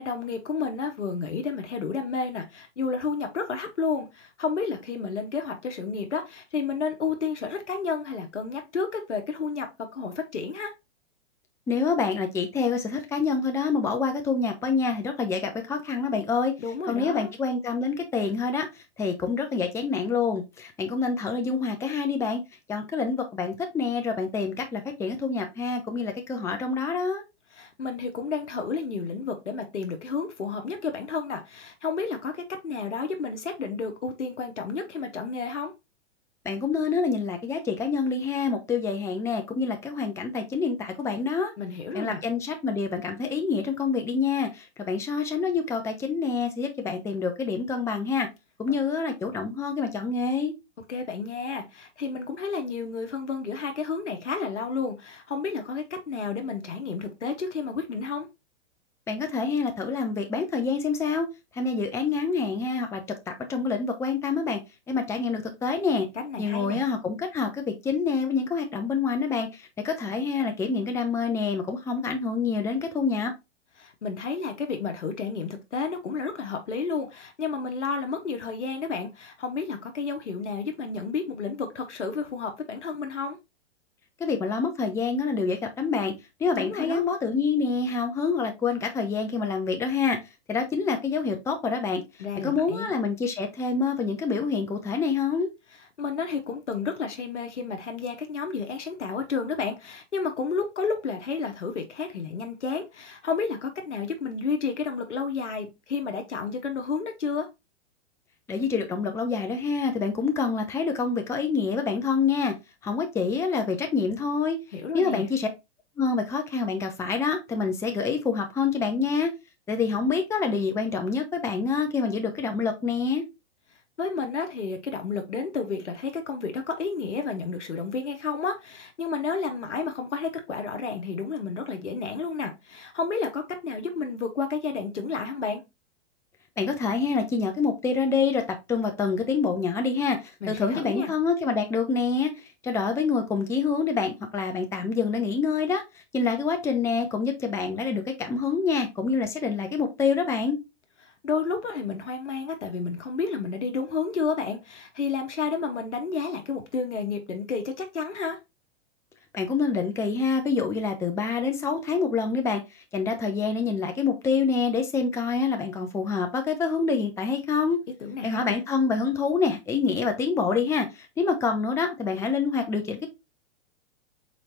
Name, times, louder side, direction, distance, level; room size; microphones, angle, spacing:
voice 1, 0.0-10.7 16.6-17.3 27.5-35.7 41.6-42.2 50.9-58.3 66.2-66.8 73.8-83.4 86.6-87.0 92.2-92.9 96.0-107.5 114.7-115.3 124.0-135.6 140.4-141.1 151.0-158.4 168.0-168.6, left 5 dB, 85° left, 0.9 m, -31 dB
voice 2, 11.7-16.5 16.9-22.4 22.7-27.2 36.4-41.5 41.9-48.3 48.6-50.5 59.1-61.3 61.5-64.6 64.9-66.1 66.4-73.3 84.2-86.1 86.4-90.2 90.5-92.0 92.4-95.5 108.5-112.5 112.8-114.6 114.9-115.5 116.0-119.3 119.7-123.2 136.6-142.3 142.6-145.8 146.1-150.6 159.3-162.6 162.9-167.8 168.2-173.1, left 5 dB, 10° left, 0.5 m, -27 dB
4.3 x 4.0 x 2.7 m
hypercardioid pair, 115°, 34 cm